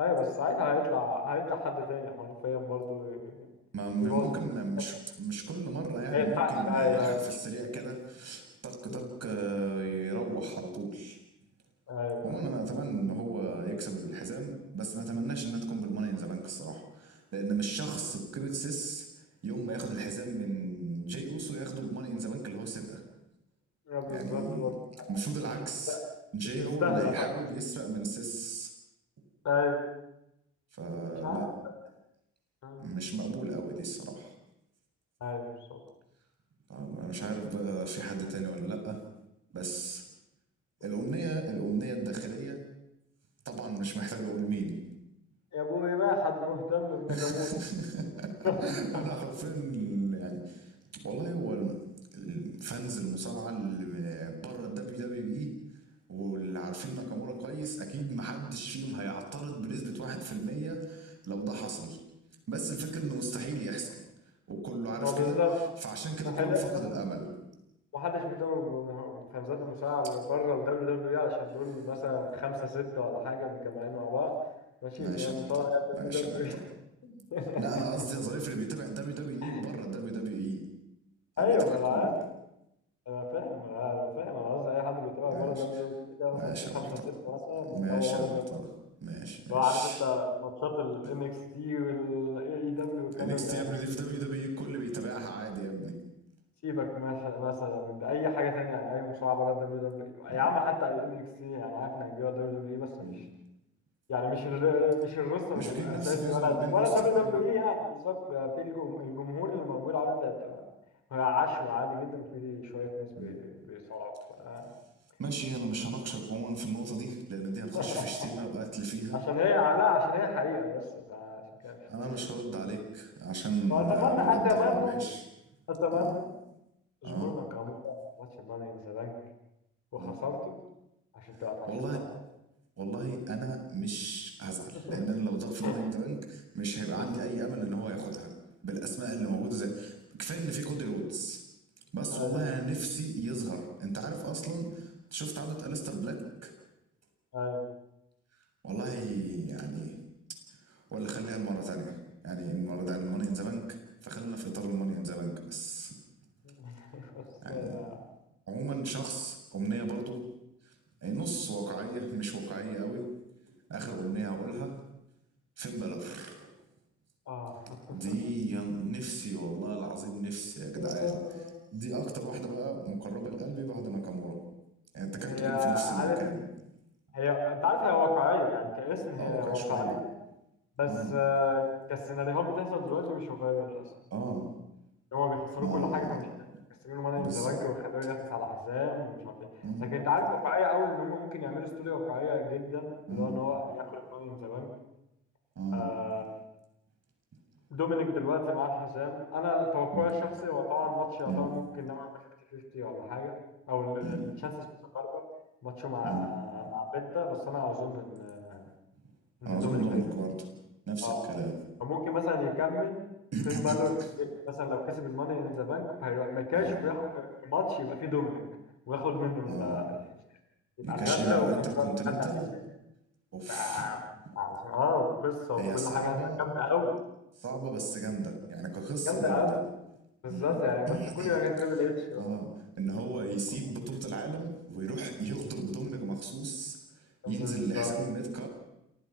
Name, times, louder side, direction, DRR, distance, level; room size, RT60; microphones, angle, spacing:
voice 1, 0.0-3.5 4.0-4.4 6.1-7.2 7.6-7.7 8.9-9.1 11.9-12.2 23.9-24.7 25.0-25.1 25.9-26.0 26.6-27.3 29.4-29.8 31.2-31.5 32.6-32.9 35.2-35.8 45.5-47.5 48.4-49.0 65.0-65.5 66.2-66.8 67.9-74.3 74.8-76.5 77.0-77.6 79.4-79.6 81.4-82.1 83.1-86.8 87.2-88.5 89.5-93.8 96.6-103.1 104.1-110.6 111.1-114.7 117.7-118.3 119.1-122.1 123.7-125.0 125.7-126.3 127.0-129.1 129.9-130.5 131.1-131.6 131.9-132.0 134.9-135.0 135.6-135.7 137.0-137.1 142.1-142.5 147.3-147.6 156.5-157.2 157.5-157.9 167.3-167.6 170.8-171.5 175.2-176.3 177.1-179.8 180.8-183.8 185.1-186.2 186.8-189.3 189.8-194.7 195.7-196.2 197.7-202.1 202.5-203.3 203.7-204.5 204.9-205.2 205.6-208.7 209.4-210.0 211.0-211.2 211.8-213.0 213.5-218.4 218.9-219.9 220.9-221.5 221.8-222.2 223.5-224.0 224.4-226.9 229.1-229.6 230.2-232.2 237.2-237.9, left 4 dB, 60° left, 5 dB, 5.8 m, -31 dB
voice 2, 3.7-11.2 12.2-19.1 19.4-23.0 24.1-24.7 25.1-26.0 26.3-28.7 30.7-31.5 32.8-34.3 36.7-39.0 39.5-40.0 40.8-42.6 43.5-44.8 47.1-51.8 52.1-55.5 56.1-62.0 62.5-64.0 64.5-65.5 65.8-67.3 75.0-75.7 75.9-76.7 77.6-80.6 81.4-82.2 85.3-85.8 86.4-86.9 87.6-88.7 89.0-90.0 93.1-96.0 100.3-100.4 103.0-103.2 105.5-107.4 113.2-113.4 115.2-119.2 121.9-125.2 125.9-126.1 127.0-127.3 130.0-130.2 131.7-132.1 132.8-138.3 138.6-141.4 141.9-146.5 148.6-150.0 150.3-150.4 150.7-153.8 154.0-155.9 157.4-157.8 158.5-160.3 161.0-163.1 163.7-164.8 165.6-166.5 167.7-171.4 171.7-174.4 174.9-176.4 179.2-180.0 180.9-181.2 184.1-184.5 185.6-186.2 187.2-187.6 189.6-189.8 193.1-193.4 195.6-195.9 199.9-200.1 201.3-201.5 204.0-204.2 206.0-206.3 209.4-210.5 210.9-211.6 213.3-213.8 216.5-216.8 219.5-219.8 220.8-222.5 223.3-223.9 225.6-226.4 227.4-229.6 230.3-231.4 232.2-236.8 237.3-238.5, right 4 dB, 55° right, 5 dB, 7.5 m, -35 dB
28.5 x 24.0 x 6.2 m, 0.85 s
supercardioid pair, 55°, 31 cm